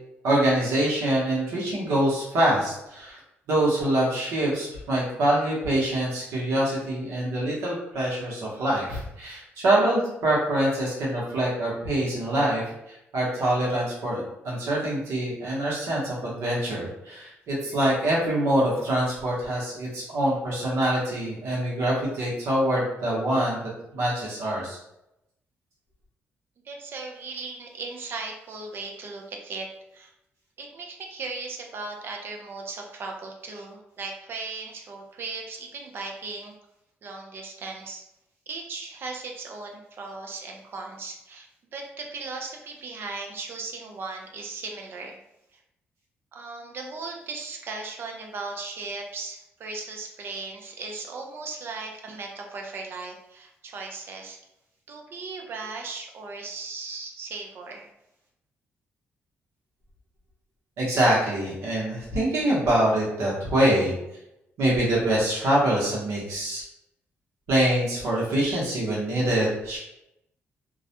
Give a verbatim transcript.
organization, and reaching goals fast. Those who love ships might value patience, curiosity, and the little pleasures of life. Travel preferences can reflect our pace in life, our tolerance for uncertainty, and our sense of adventure. It's like every mode of transport has its own personality, and we gravitate toward the one that matches ours. That's a really insightful way to look at it. It makes me curious about other modes of travel too, like trains, road trips, even biking long distance. Each has its own pros and cons, but the philosophy behind choosing one is similar. Um, the whole discussion about ships versus planes is almost like a metaphor for life choices. Do we rush or s- savor? Exactly, and thinking about it that way, maybe the best travel is a mix. Planes for efficiency when needed,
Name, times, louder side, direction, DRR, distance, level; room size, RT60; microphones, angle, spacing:
voice 1, 0.2-3.2 3.5-23.6 23.9-24.8 60.8-63.9 64.6-66.6 67.5-69.8, right 1 dB, 85° right, -6 dB, 0.8 m, -25 dB
voice 2, 26.6-29.7 29.9-30.1 30.6-36.5 37.0-38.0 38.5-41.5 41.7-45.2 45.5-45.6 46.3-54.4 54.9-57.9, right 3 dB, 55° right, 1 dB, 0.4 m, -37 dB
2.3 x 2.1 x 2.8 m, 0.85 s
cardioid pair, 105°, 5 cm